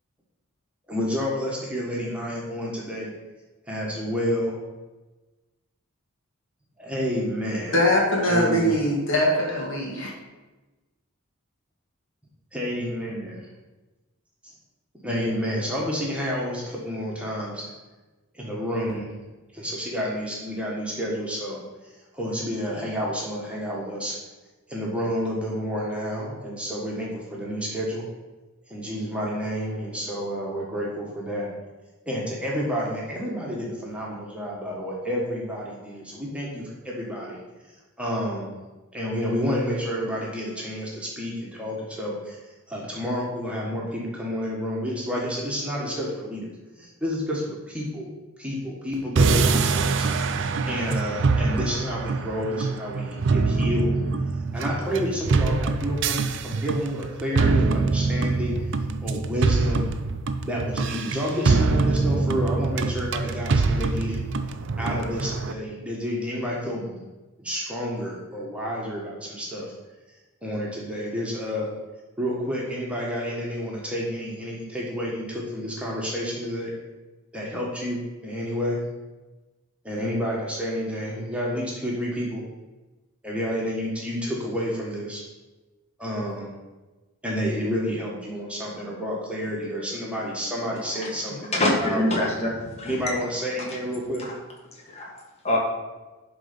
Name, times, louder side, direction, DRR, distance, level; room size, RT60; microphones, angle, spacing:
voice 1, 0.9-3.1 3.7-4.5 6.8-7.8 8.2-8.8 12.5-13.4 15.0-17.7 18.3-19.1 19.5-21.6 22.1-24.2 24.7-28.0 28.7-31.5 32.0-37.4 38.0-38.6 38.9-42.4 42.7-46.5 46.8-48.1 48.4-53.9 54.5-58.5 59.0-59.9 60.4-64.2 64.8-67.0 67.4-69.7 70.4-71.7 72.2-76.7 77.3-78.8 79.8-82.4 83.2-85.2 86.0-86.5 87.2-92.1 92.8-94.3, equal, 5° right, -4 dB, 1.4 m, -30 dB
voice 2, 7.7-10.1, left 1 dB, 65° left, -2 dB, 2.1 m, -22 dB
China Loop, 49.2-65.5, right 4 dB, 55° right, 0.5 m, -24 dB
voice 3, 91.5-92.9 94.9-95.6, left 1 dB, 30° left, -2 dB, 1.6 m, -25 dB
11.0 x 3.9 x 5.3 m, 1.2 s
head